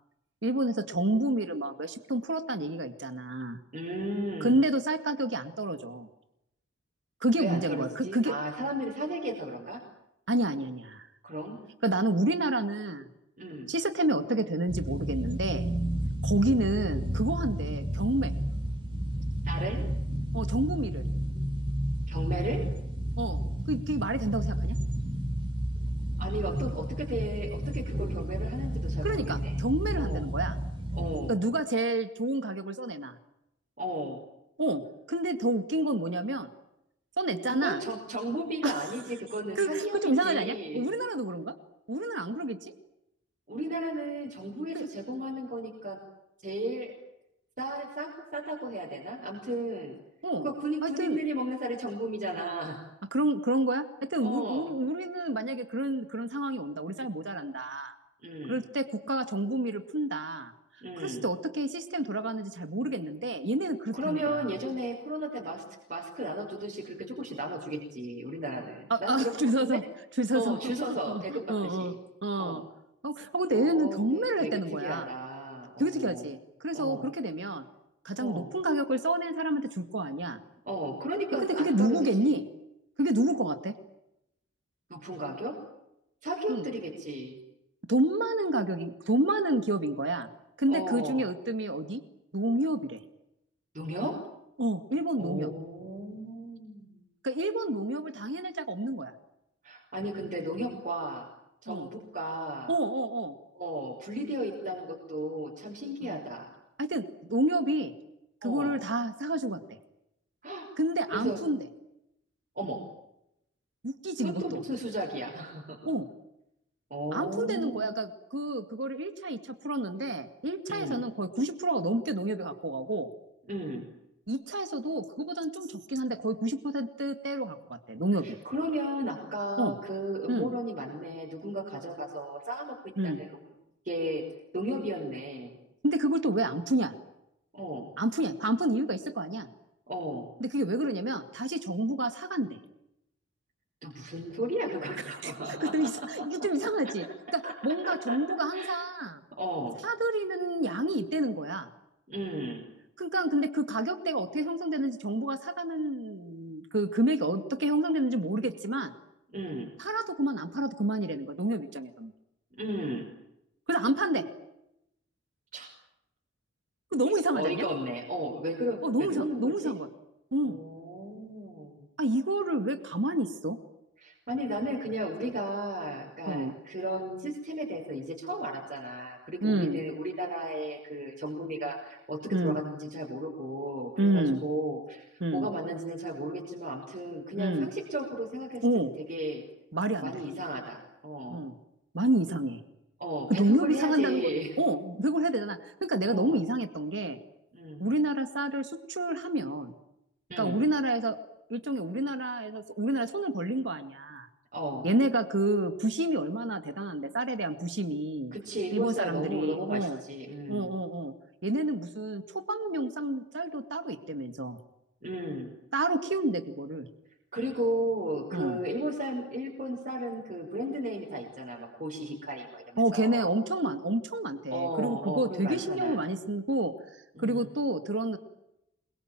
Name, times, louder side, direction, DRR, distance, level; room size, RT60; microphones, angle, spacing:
voice 1, 0.4-3.6 4.4-6.1 7.2-8.3 10.3-11.1 11.8-13.1 13.7-15.6 16.2-18.3 20.3-21.0 23.2-23.4 23.7-24.8 29.0-30.6 31.3-33.1 34.6-34.8 35.1-36.5 37.2-37.8 38.6-38.8 39.6-41.5 41.9-42.7 44.7-44.8 50.2-50.5 50.8-51.2 53.1-57.9 58.5-60.5 61.0-64.5 68.9-69.8 70.2-70.6 70.9-71.9 72.2-72.6 73.0-75.1 75.8-77.6 78.0-80.4 81.4-82.4 83.0-83.8 86.5-86.7 87.9-90.3 90.6-92.0 92.3-93.0 94.6-95.5 97.2-99.1 101.7-101.9 102.7-103.3 106.0-106.2 106.8-107.9 108.4-109.6 110.8-111.6 113.8-114.6 115.9-116.1 117.1-119.4 119.6-123.1 124.3-128.4 129.6-129.7 130.3-130.5 133.0-133.2 135.8-136.9 138.0-139.5 140.4-142.6 145.2-147.0 147.3-149.2 149.8-151.7 153.0-158.9 159.8-162.1 163.7-164.3 166.9-167.7 168.8-169.9 170.3-170.6 172.0-173.6 176.3-176.5 179.4-179.8 182.3-182.6 184.0-184.4 185.2-185.5 187.4-187.7 188.6-188.9 189.7-190.1 191.3-191.5 191.9-192.6 193.3-194.3 194.6-197.2 197.8-199.7 200.4-201.2 201.5-204.3 204.8-208.3 208.7-210.0 210.5-211.1 211.4-214.6 215.7-216.9 218.3-218.6 222.8-226.7 227.2-228.2, right 1 dB, 70° right, 10 dB, 2.2 m, -29 dB
voice 2, 3.7-4.6 7.4-9.8 11.2-11.6 13.4-13.7 19.4-19.9 22.1-22.6 26.2-29.5 30.0-30.2 31.0-31.4 33.8-34.2 37.5-40.8 43.5-46.0 46.4-46.9 47.6-50.0 50.4-52.8 54.2-54.7 58.2-58.6 60.8-61.2 63.9-65.6 65.9-69.8 70.3-71.9 72.4-72.6 73.5-76.3 76.7-77.1 78.2-78.5 80.6-82.4 84.9-85.6 86.2-87.4 90.7-91.2 93.7-94.2 95.2-96.9 99.6-101.3 101.6-102.7 103.5-106.5 108.4-108.7 110.4-110.7 111.1-111.4 112.6-112.8 114.2-115.8 116.9-117.9 120.7-121.0 123.5-123.9 128.2-133.3 133.8-134.2 134.5-135.6 137.5-137.9 139.9-140.3 143.8-145.9 146.2-146.3 146.8-146.9 147.4-147.5 147.8-148.2 148.5-148.8 149.4-149.8 152.1-152.6 159.3-159.7 162.6-163.1 165.5-165.7 167.3-169.7 170.4-171.9 174.0-189.4 190.0-191.4 193.0-194.5 196.1-196.4 197.5-197.8 200.3-200.6 204.5-204.9 208.3-210.7 215.0-215.5 217.3-223.3 224.5-226.0 227.1-227.5, right 1 dB, 45° right, -2 dB, 6.0 m, -34 dB
sound 1, 14.7-31.3, equal, 25° right, 3.4 m, -32 dB
28.0 x 22.5 x 9.1 m, 0.83 s
head